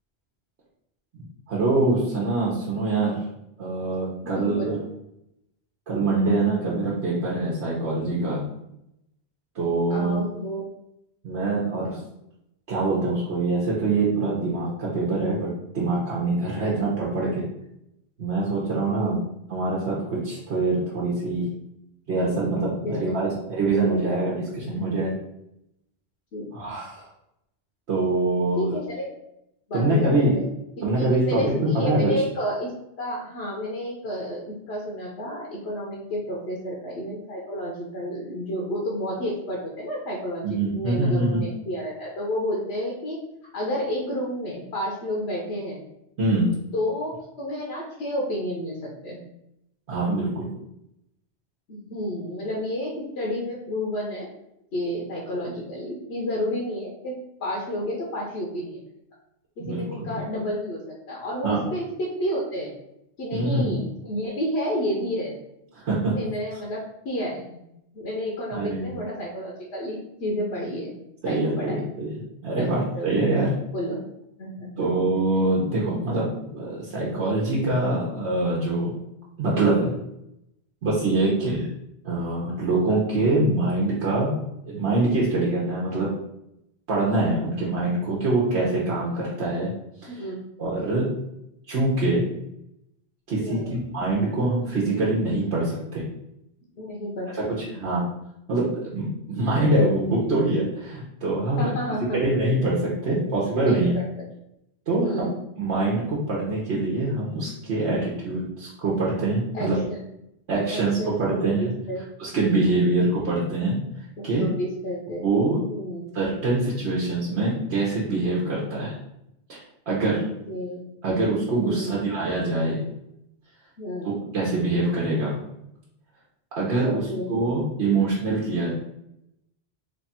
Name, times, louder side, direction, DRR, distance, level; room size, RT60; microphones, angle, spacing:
voice 1, 1.1-3.2 3.6-4.8 5.9-8.4 9.5-10.2 11.2-12.0 12.7-15.5 15.7-17.3 18.2-19.2 19.5-21.5 22.1-25.1 26.5-27.1 27.9-28.7 29.7-30.4 30.8-32.1 40.4-41.4 46.2-46.5 49.9-50.5 59.6-60.2 61.4-61.6 63.3-63.8 65.7-66.1 68.5-69.0 71.2-73.6 74.8-78.9 79.4-79.9 80.8-81.6 82.0-84.4 84.7-86.1 86.9-89.7 90.0-90.2 90.6-91.1 91.7-92.2 93.3-96.1 97.4-98.1 98.5-101.7 102.1-103.9 104.9-105.3 105.6-109.8 110.5-111.7 112.2-113.8 114.2-114.4 115.2-115.6 116.1-119.0 119.5-119.6 119.9-120.2 121.0-122.8 124.3-125.4 126.6-128.7, right 2 dB, 85° right, -5 dB, 1.1 m, -24 dB
voice 2, 4.2-4.8 9.9-10.6 16.7-16.8 19.0-19.2 22.8-23.0 26.3-26.7 28.6-29.2 29.7-30.5 31.0-32.7 33.0-43.2 43.5-45.8 46.7-49.2 51.7-54.4 54.7-58.8 59.6-62.7 63.2-65.4 66.1-67.4 67.9-70.9 71.2-71.8 72.6-72.7 72.9-73.2 73.7-74.0 74.4-74.9 81.2-81.6 90.1-90.4 90.8-91.0 93.4-93.8 96.8-97.8 101.6-102.2 103.7-104.0 105.0-105.4 109.5-110.0 110.7-112.0 112.7-112.9 114.4-115.2 115.7-116.0 120.2-120.8 121.6-122.0 123.8-124.2 126.8-127.4, equal, 90° left, -2 dB, 1.0 m, -31 dB
3.3 x 2.3 x 4.1 m, 0.81 s
omnidirectional pair, 1.1 m